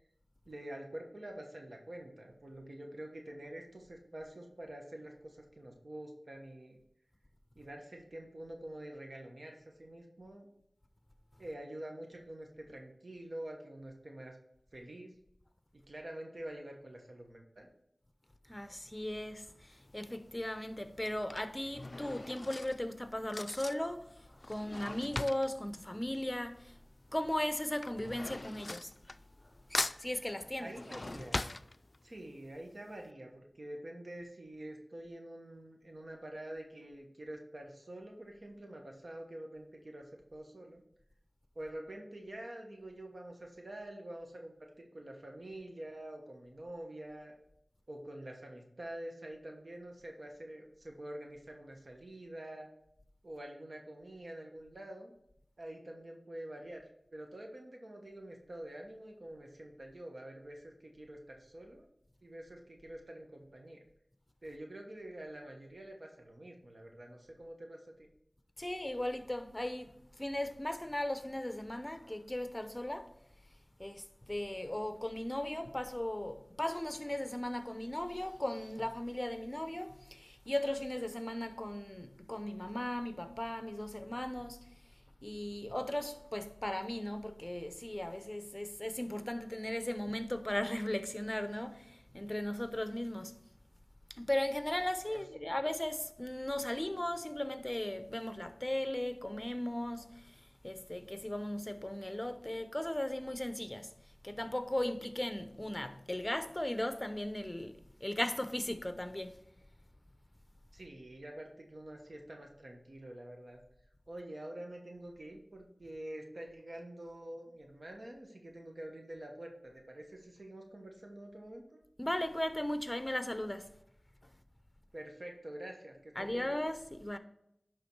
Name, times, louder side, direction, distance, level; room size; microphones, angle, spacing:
voice 1, 0.4-6.8 7.5-10.5 11.4-14.4 14.7-15.1 15.7-17.7 30.6-31.6 32.0-40.8 41.5-47.3 47.9-52.7 53.2-55.1 55.6-56.8 57.1-61.8 62.2-63.8 64.4-68.1 95.1-95.2 95.5-95.6 110.7-113.6 114.1-121.8 124.9-126.5, right 1 dB, 70° right, 1.1 m, -47 dB
voice 2, 18.5-26.8 27.1-28.9 29.7-30.8 68.6-73.1 73.8-84.7 85.2-93.3 94.1-103.9 104.2-109.4 122.0-123.7 126.1-127.2, left 1 dB, 25° left, 0.7 m, -37 dB
Drawer open or close / Cutlery silverware, 19.7-20.1 21.0-26.9 27.1-29.5 29.7-32.3 32.7-32.8 33.0-33.1, left 2 dB, 55° left, 0.3 m, -41 dB
10.5 x 3.6 x 4.5 m
wide cardioid pair, 45°, 0 cm